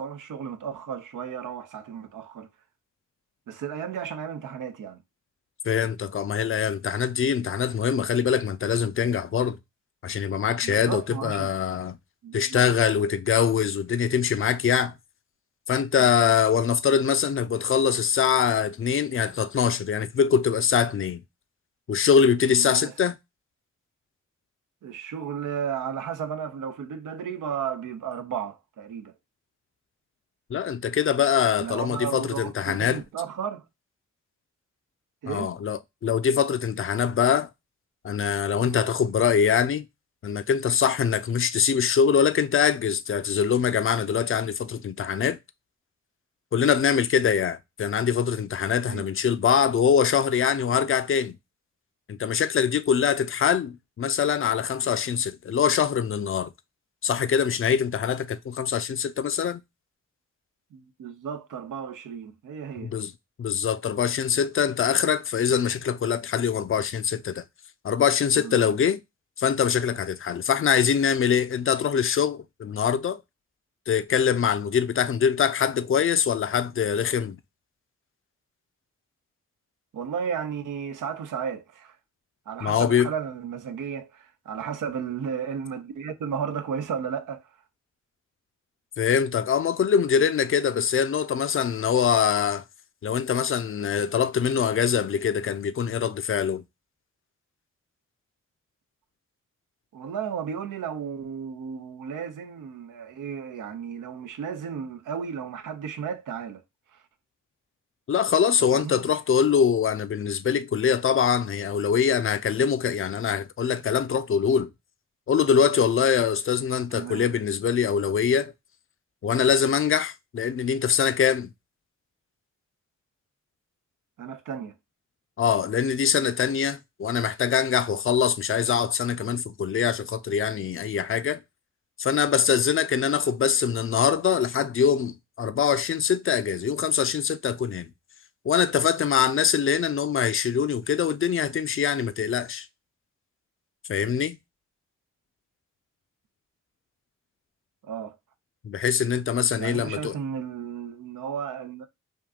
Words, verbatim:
بروح الشغل متأخر شوية، أروح ساعتين متأخر. بس الأيام دي عشان أيام امتحانات يعني. فهمتك. اه، ما هي الأيام- الامتحانات دي امتحانات مهمة، خلي بالك، ما انت لازم تنجح برضه عشان يبقى معاك شهادة بالظبط، ما عشان وتبقى بالظبط. تشتغل وتتجوز والدنيا تمشي معاك يعني. فانت، ولنفترض مثلا انك بتخلص الساعة اتنين، يعني اتناشر، يعني في بيتكم تبقى الساعة اتنين، والشغل بيبتدي الساعة ستة. الشغل على حسب، أنا لو في البيت بدري ب- بيبقى أربعة تقريبا. لا انت كده بقى، لو طالما دي لو فترة لو في البيت امتحانات. متأخر. إيه؟ اه، لو لو دي فترة امتحانات بقى، انا لو انت هتاخد برأيي يعني، انك انت الصح انك مش تسيب الشغل، ولكن تأجز، تعتذر لهم: يا جماعة انا دلوقتي عندي فترة امتحانات. كلنا بنعمل كده يعني، انا عندي فترة امتحانات، احنا مم. بنشيل بعض، وهو شهر يعني وهرجع تاني. انت مشاكلك دي كلها تتحل مثلا على خمسة وعشرين ستة، اللي هو شهر من النهارده. صح كده؟ مش نهاية امتحاناتك هتكون خمسة وعشرين ستة مثلا؟ بالظبط أربعة وعشرين، هي هي. بز- بالظبط اربعة وعشرين ستة انت اخرك، فاذا مشاكلك كلها بتتحل يوم اربعة وعشرين ستة ده. اربعة وعشرين ستة لو جه، فانت مشاكلك هتتحل. فاحنا عايزين نعمل ايه؟ انت هتروح للشغل النهارده، تتكلم مع المدير بتاعك. المدير بتاعك حد كويس ولا حد رخم؟ والله يعني ساعات وساعات، على ما هو حسب بي... الحالة المزاجية، على حسب ال- الماديات النهاردة كويسة ولا لأ. فهمتك. اه، ما كل مديريننا كده. بس هي النقطة مثلا ان هو، لو انت مثلا طلبت منه اجازة قبل كده، كان بيكون ايه رد فعله؟ والله هو بيقول لي لو لازم ايه يعني، لو مش لازم قوي، لو محدش مات تعالى. لا خلاص، هو انت فاهمني. تروح تقول له: انا بالنسبه لي الكليه طبعا هي اولويه. انا هكلمه ك... يعني انا هقول لك كلام تروح تقوله له. قول له دلوقتي: والله يا استاذنا، انت الكليه تمام. بالنسبه لي اولويه، وانا لازم انجح، لان دي انت في سنه كام؟ انا في تانية. اه، لان دي سنه تانية، وانا محتاج انجح واخلص، مش عايز اقعد سنه كمان في الكليه عشان خاطر يعني اي حاجه. فانا بستاذنك ان انا اخد بس من النهارده لحد يوم اربعة وعشرين ستة اجازه، يوم خمسة وعشرين ستة اكون هنا. وانا اتفقت مع الناس اللي هنا ان هم هيشيلوني وكده، والدنيا هتمشي يعني، ما تقلقش. فاهمني؟ اه. بحيث ان انت مثلا ايه يعني انت لما شايف تق... ان ال... ان هو ان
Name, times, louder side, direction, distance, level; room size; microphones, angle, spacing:
voice 1, 0.0-2.5 3.5-5.0 10.6-11.5 12.2-12.6 16.0-16.3 22.5-22.9 24.8-29.1 31.6-33.6 35.2-35.5 38.6-38.8 48.8-49.1 60.7-62.9 68.4-68.7 79.9-81.9 82.5-87.4 99.9-106.6 108.7-109.0 116.9-117.2 124.2-124.7 147.8-148.2 149.6-151.9, right 7 dB, 85° right, 0.5 m, -34 dB
voice 2, 5.6-9.6 10.0-12.0 12.3-14.9 15.7-21.2 21.9-23.2 30.5-33.0 35.3-37.5 38.0-39.8 40.2-45.4 46.5-51.4 52.1-56.5 57.0-59.6 62.8-63.1 63.4-67.4 67.8-69.0 69.4-73.2 73.9-77.4 82.6-83.1 89.0-92.6 93.0-96.6 108.1-114.7 115.3-118.5 119.2-121.5 125.4-131.4 132.0-137.9 138.4-142.7 143.9-144.4 148.6-150.2, left 7 dB, 45° left, 0.5 m, -23 dB
3.6 x 2.6 x 2.3 m
cardioid pair, 45°, 30 cm